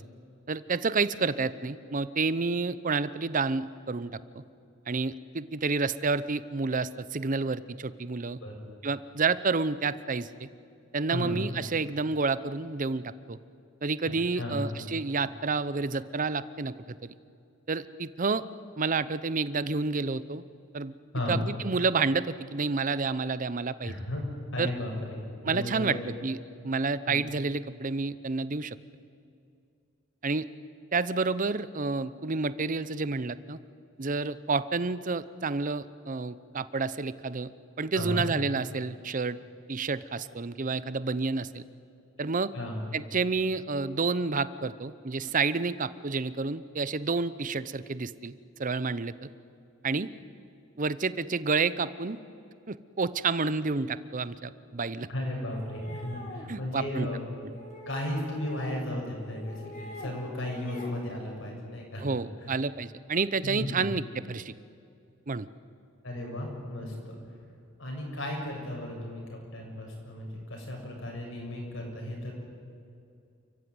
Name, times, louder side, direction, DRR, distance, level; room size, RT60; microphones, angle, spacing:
voice 1, 0.5-4.2 4.9-8.4 8.8-10.5 10.9-13.4 13.8-17.0 17.7-18.4 18.8-20.4 20.7-20.9 21.3-23.9 24.6-24.7 25.4-26.4 26.6-28.8 30.2-30.5 30.9-33.6 34.0-37.5 37.8-39.4 39.7-41.6 42.2-42.5 42.9-48.3 48.6-49.1 49.8-50.1 50.8-52.2 52.7-55.1 56.5-57.1 62.0-64.5 65.3-65.5, right 4 dB, 40° right, 16 dB, 0.7 m, -29 dB
voice 2, 11.1-11.4 14.3-14.7 21.1-21.4 23.8-24.3 24.5-26.0 27.0-27.2 37.9-38.3 42.5-42.8 55.1-57.2 57.9-62.1 62.4-62.6 63.4-63.9 66.0-67.2 67.8-72.3, left 1 dB, 70° left, 0 dB, 7.0 m, -35 dB
sound 1, 55.5-56.6 57.5-58.9 59.3-60.2 60.4-61.0, equal, 40° left, 4.4 m, -45 dB
29.0 x 15.0 x 9.5 m, 2.5 s
head